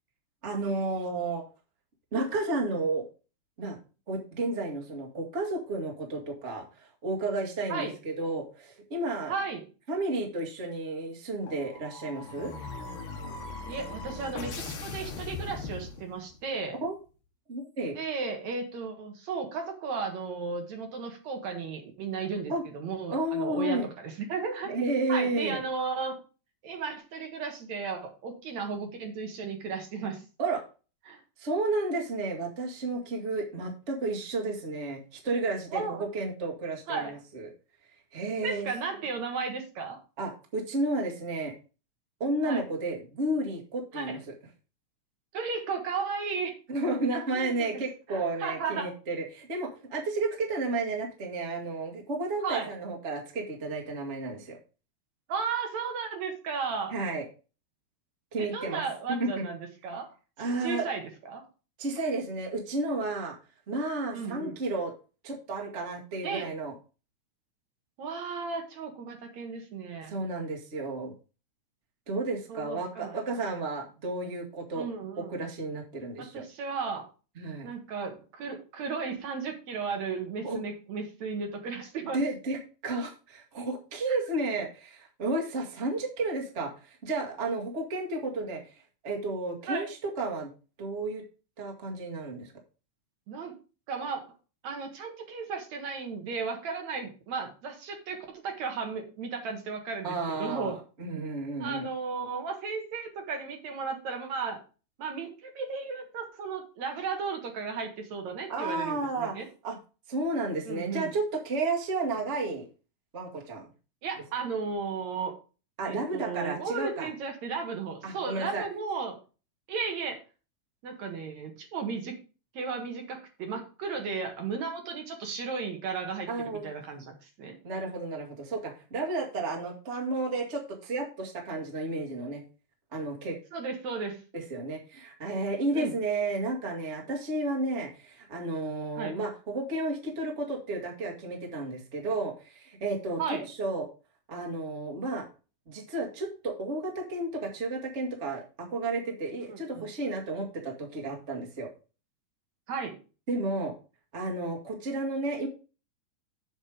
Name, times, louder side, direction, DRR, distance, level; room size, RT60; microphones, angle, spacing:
voice 1, 0.4-1.4 2.1-3.0 3.6-3.8 4.1-9.3 9.9-12.5 16.8-16.9 17.5-18.0 22.5-22.6 23.1-23.9 24.7-25.6 30.4-30.6 31.4-37.5 38.1-38.7 40.2-41.5 42.2-44.2 46.7-54.6 56.9-57.3 58.3-58.8 59.2-59.4 60.4-60.9 61.8-63.4 63.7-64.9 65.2-66.7 70.1-71.1 72.1-74.9 75.2-76.5 77.4-77.7 80.4-80.6 82.1-88.6 89.0-90.5 90.8-91.2 91.6-92.5 100.0-101.9 108.5-109.3 109.6-109.8 110.1-112.7 113.1-113.7 115.8-117.1 118.0-118.7 126.3-126.7 127.6-132.4 132.9-133.4 134.3-143.9 144.3-145.3 145.7-151.7 153.3-153.7 154.1-155.5, right 2 dB, 25° right, 0 dB, 1.8 m, -32 dB
voice 2, 9.3-9.6 13.7-16.8 18.0-24.7 25.1-26.2 26.6-30.2 31.1-31.2 35.7-36.0 36.9-37.1 38.4-40.0 42.4-42.6 43.9-44.2 45.3-46.5 47.3-47.8 48.1-48.9 52.4-52.7 55.3-56.9 58.4-60.1 60.4-61.5 64.1-64.6 66.2-66.5 68.0-70.1 72.5-73.2 74.8-75.3 76.2-77.0 77.6-82.2 84.1-84.2 89.7-89.9 93.3-93.5 93.9-94.2 94.6-100.8 101.6-104.6 105.0-109.5 110.7-111.1 114.0-115.3 115.8-119.2 119.7-120.2 120.8-122.1 122.5-127.6 133.5-134.2 135.7-135.9 139.0-139.2 143.2-143.4 149.5-149.8 152.7-153.0, right 5 dB, 70° right, 4 dB, 2.8 m, -35 dB
sound 1, 11.4-16.4, left 4 dB, 60° left, 1.4 m, -39 dB
7.4 x 6.6 x 5.0 m, 0.33 s
omnidirectional pair, 3.4 m